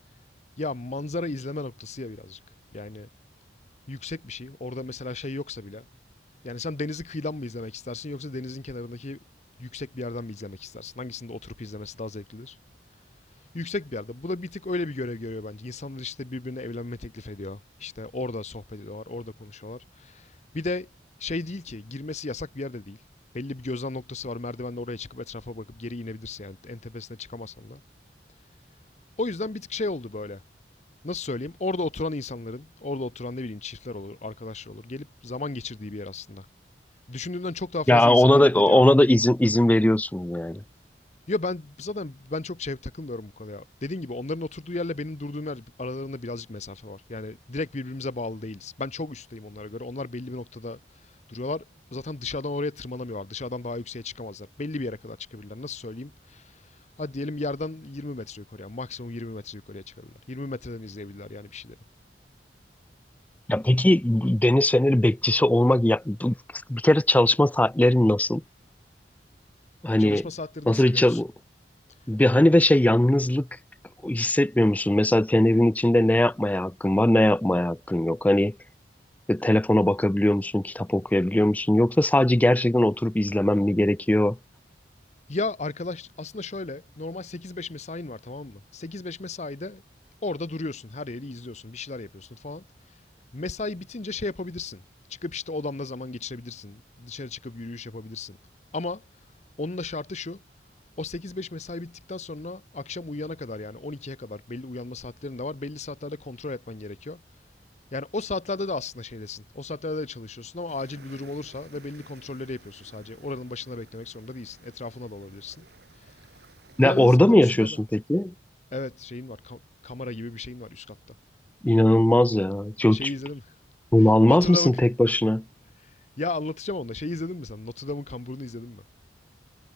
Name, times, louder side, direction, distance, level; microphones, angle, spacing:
voice 1, 0.6-2.4 2.7-3.1 3.9-5.9 6.4-9.2 9.6-12.6 13.5-20.9 21.2-23.0 23.3-27.8 29.2-30.4 31.0-36.5 37.1-38.8 41.3-50.8 51.3-51.6 51.9-56.5 57.0-61.8 70.0-71.2 85.3-89.8 90.2-92.7 93.3-94.8 95.1-98.4 98.7-99.0 99.6-100.4 101.0-107.2 107.9-115.7 116.8-117.8 118.7-121.0 122.9-123.5 124.2-124.9 126.2-128.8, left 2 dB, 40° left, 0.8 m, -34 dB
voice 2, 37.9-40.6 63.5-68.4 69.8-70.3 70.7-71.3 72.1-73.5 74.0-78.6 79.3-84.4 116.8-118.3 121.6-123.1 123.9-125.4, left 1 dB, 10° left, 0.4 m, -20 dB
sound 1, 110.7-117.1, right 3 dB, 70° right, 2.6 m, -54 dB
head